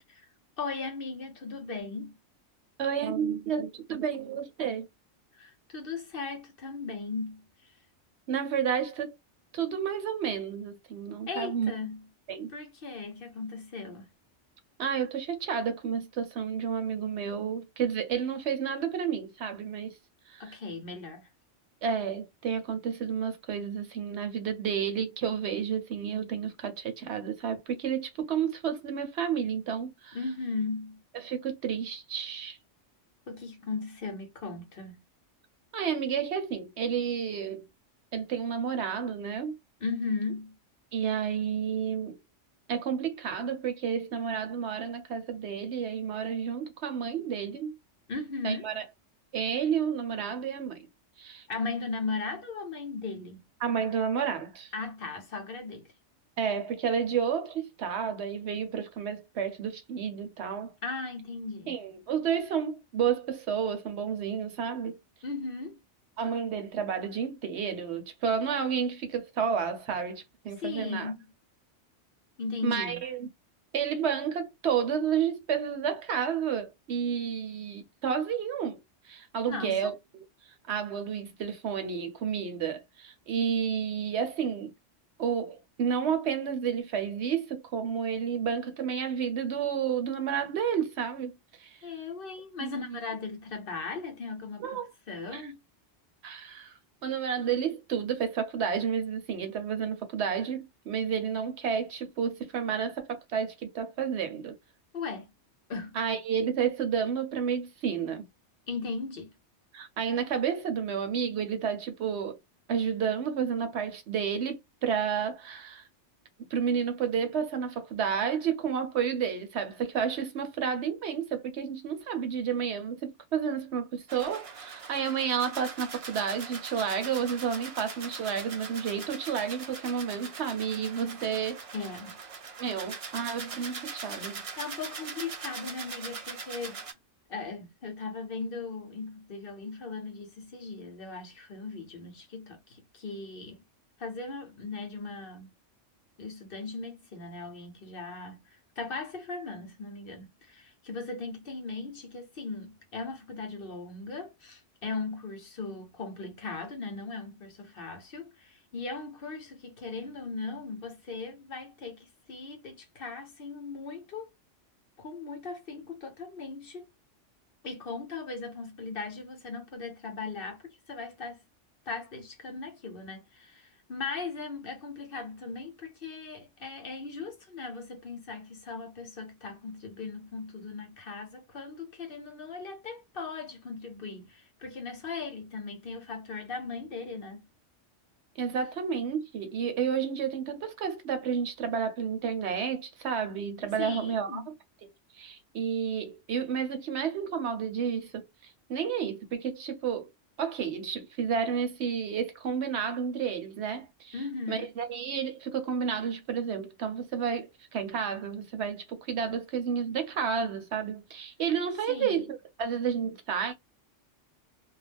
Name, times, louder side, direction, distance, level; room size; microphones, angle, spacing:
voice 1, 0.6-2.1 5.3-7.7 11.3-12.1 12.5-14.1 20.4-21.3 30.1-31.0 33.3-35.0 39.8-40.6 48.1-48.7 51.5-53.4 54.7-55.9 60.8-61.8 65.2-65.8 70.6-71.3 72.4-73.0 79.5-79.9 91.8-94.8 95.1-95.6 104.9-105.3 105.7-106.0 108.7-109.3 131.7-132.2 134.6-136.8 137.3-143.6 144.0-145.5 146.2-164.3 165.0-166.9 167.6-171.4 171.9-187.5 193.8-194.5 204.1-204.7 211.9-212.2, left 4 dB, 55° left, 0.9 m, -38 dB
voice 2, 2.8-4.9 8.3-9.1 9.5-11.7 12.3-12.5 14.8-20.0 20.3-20.6 21.8-30.2 31.2-32.6 35.7-37.7 38.1-39.6 40.9-42.2 42.7-47.8 48.4-48.8 49.3-50.8 51.2-51.5 53.6-54.7 56.4-60.7 61.7-65.0 66.2-71.1 72.6-73.3 73.7-78.8 79.0-80.0 80.7-84.7 85.2-91.9 92.6-92.7 94.6-94.9 95.3-95.5 96.2-104.6 105.9-108.3 109.7-112.4 112.7-115.9 116.5-131.6 132.6-134.4 188.4-194.4 195.1-200.1 200.4-204.2 204.5-213.5, right 7 dB, 70° right, 0.9 m, -31 dB
sound 1, 124.1-136.9, right 5 dB, 45° right, 0.4 m, -42 dB
2.3 x 2.1 x 3.3 m
omnidirectional pair, 1.2 m